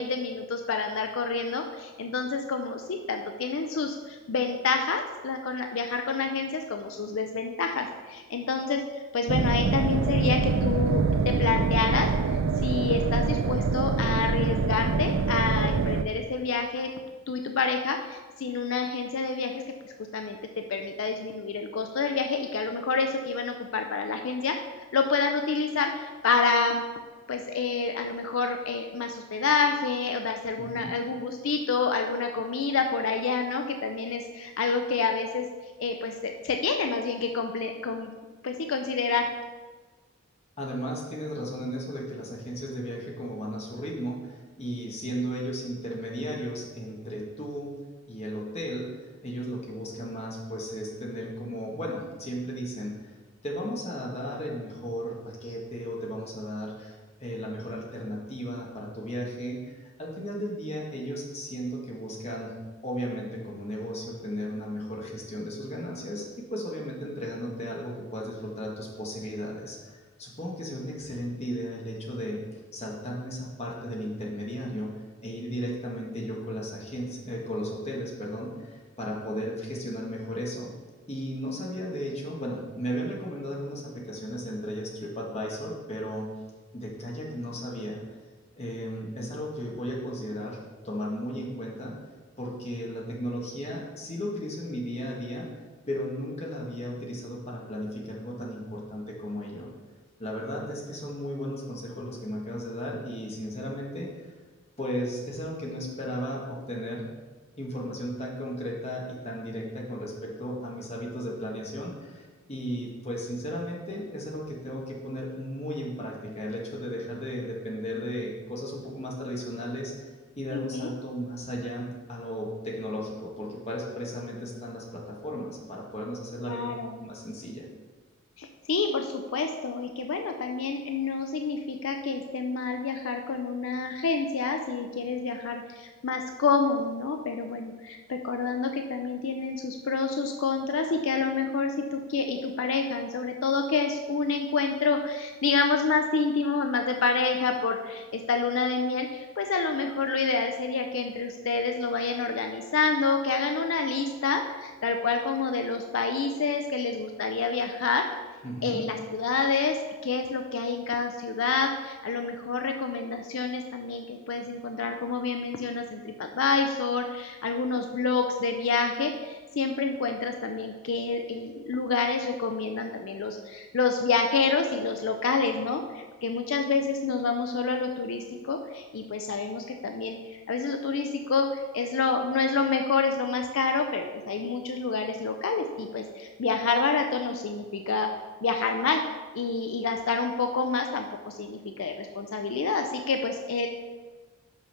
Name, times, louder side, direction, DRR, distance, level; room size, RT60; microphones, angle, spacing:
voice 1, 0.0-16.9 17.3-20.4 20.7-24.6 24.9-26.8 27.3-35.5 35.8-38.1 38.4-39.3 120.5-120.9 126.4-126.9 128.4-158.1 158.6-159.8 160.0-188.1 188.4-189.0 189.3-193.7, left 4 dB, 75° left, 5 dB, 0.5 m, -28 dB
sound 1, 9.3-16.0, right 4 dB, 80° right, 0.4 m, -25 dB
voice 2, 30.6-30.9 40.6-47.7 48.1-53.1 53.4-62.5 62.8-72.4 72.7-74.9 75.2-80.7 81.1-86.2 86.7-88.0 88.5-90.6 90.8-91.9 92.4-95.5 95.9-99.7 100.2-104.1 104.8-107.0 107.6-119.9 120.4-126.7 127.0-127.7 158.4-158.8, equal, 30° left, -3 dB, 1.6 m, -35 dB
5.7 x 5.6 x 5.7 m, 1.4 s
head